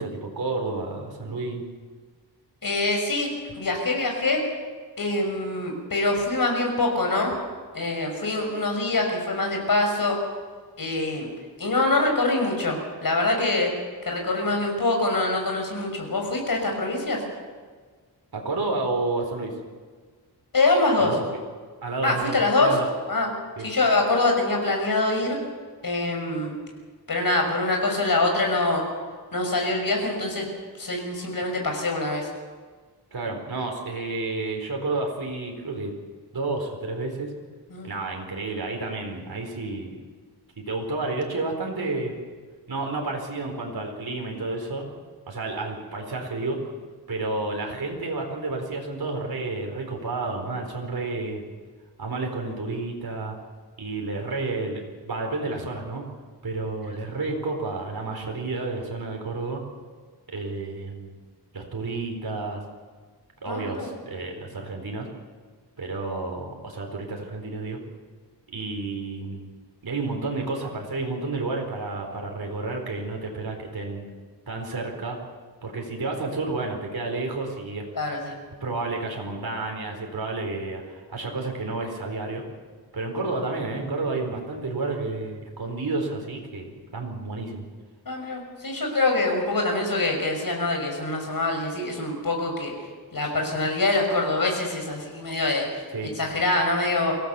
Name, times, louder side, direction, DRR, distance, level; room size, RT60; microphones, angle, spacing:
voice 1, 0.0-1.6 18.3-19.5 21.0-21.4 21.8-22.9 23.6-23.7 33.1-35.9 36.3-37.3 37.8-40.0 40.6-42.1 42.7-44.9 45.3-46.6 47.1-51.4 52.0-53.4 53.8-56.1 56.4-59.6 60.3-61.2 61.5-62.6 63.4-65.1 65.8-67.8 68.5-69.5 69.8-74.0 74.5-75.2 75.6-77.8 78.6-82.4 82.9-87.7 95.9-96.1, right 3 dB, 60° right, 1 dB, 4.4 m, -30 dB
voice 2, 2.6-3.3 3.6-4.4 5.0-7.3 7.7-10.2 10.8-11.3 11.6-13.7 14.1-17.2 20.5-21.2 22.0-22.8 23.1-23.3 23.6-25.4 25.8-26.6 27.1-28.8 29.3-30.4 30.8-32.3 37.7-37.9 63.5-63.9 77.9-78.3 88.1-92.7 93.1-95.8 96.1-97.1, left 2 dB, 55° left, 2 dB, 5.8 m, -24 dB
24.0 x 16.5 x 7.0 m, 1.5 s
wide cardioid pair, 120°, 41 cm